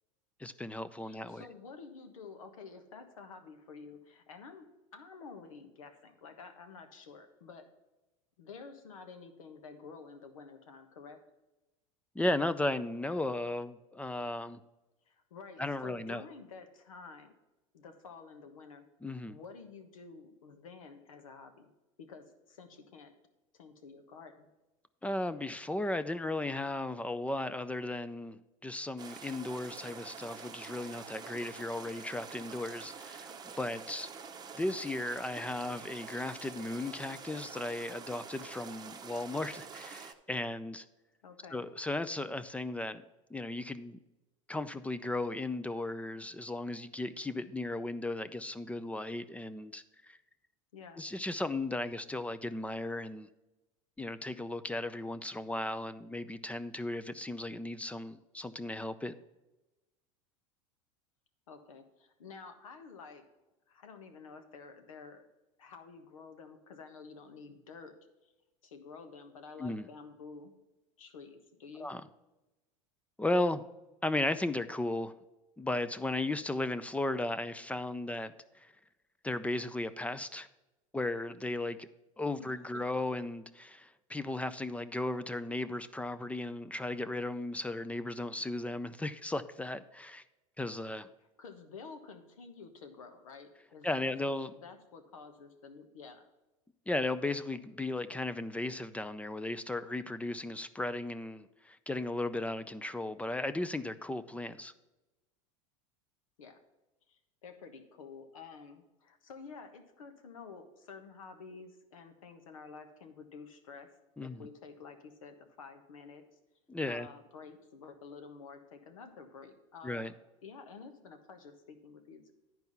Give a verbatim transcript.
it's been helpful in that way. So what do you do? Okay, if that's a hobby for you, and I'm I'm only guessing, like I, I'm not sure, but there's not anything that grow in the wintertime, correct? Yeah, not that I know of, um, Right. I don't So really know. during that time, the fall and the winter, Mhm. what do you do then as a hobby? Because since you can't tend to your garden. Uh, before I didn't really have a lot other than just some indoors type of stuff, which is really not that great if you're already trapped indoors. But this year I have a grafted moon cactus that I adopted from Walmart, and Okay. so so that's a, a thing that you know you can comfortably grow indoors as long as you get keep it near a window that gets some good light, and Yeah. it's, it's just something that I can still like admire and you know, take a look at every once in a while and maybe tend to it if it seems like it needs some something to help it. Okay. Now I like I don't even know if they're they're how you grow them because I know you don't need dirt to grow them, but I like Mm. bamboo trees. Do you? Uh, well, I mean, I think they're cool, but when I used to live in Florida, I found that they're basically a pest where they like overgrow and people have to like go over to their neighbor's property and try to get rid of them so their neighbors don't sue them and things like that. Because uh, Because they'll continue to grow, right? Is yeah, they- that's they'll that's what causes the new yeah. Yeah, they'll basically be like kind of invasive down there where they start reproducing and spreading and getting a little bit out of control. But I, I do think they're cool plants. Yeah. They're pretty cool. Um, so yeah, it's good to know certain hobbies and things in our life can reduce stress if Hmm. we take, like you said, the five minutes Yeah, uh, breaks, break a little more, take another break. right. Um, yeah, and it's been a pleasure speaking with you.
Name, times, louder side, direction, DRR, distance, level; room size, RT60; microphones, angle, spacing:
voice 1, 0.4-1.5 12.1-14.6 15.6-16.2 19.0-19.4 25.0-34.1 34.6-40.9 41.5-43.0 43.3-44.0 44.5-50.2 51.0-53.3 54.0-59.1 69.6-69.8 71.8-72.0 73.2-73.6 74.0-75.1 75.6-78.7 79.2-80.5 80.9-81.9 82.2-90.2 90.6-91.1 93.8-94.5 96.9-104.7 114.2-114.4 116.7-117.1 119.8-120.1, left 2 dB, 10° left, 13 dB, 0.4 m, -36 dB
voice 2, 1.0-4.7 4.9-7.6 8.4-11.2 15.0-17.3 17.7-18.9 19.3-21.7 22.0-23.1 23.5-24.5 41.2-41.6 50.7-51.0 61.5-63.2 63.7-65.2 65.6-67.9 68.2-68.3 68.6-70.5 71.0-71.9 82.4-82.5 91.4-96.3 106.4-106.6 107.1-113.9 114.2-116.4 116.9-120.1 120.4-122.3, left 5 dB, 85° left, 7 dB, 1.3 m, -50 dB
sound 1, 29.0-40.1, right 6 dB, 25° right, 0.9 m, -47 dB
10.5 x 4.7 x 5.5 m, 1.0 s
hypercardioid pair, 95°, 17 cm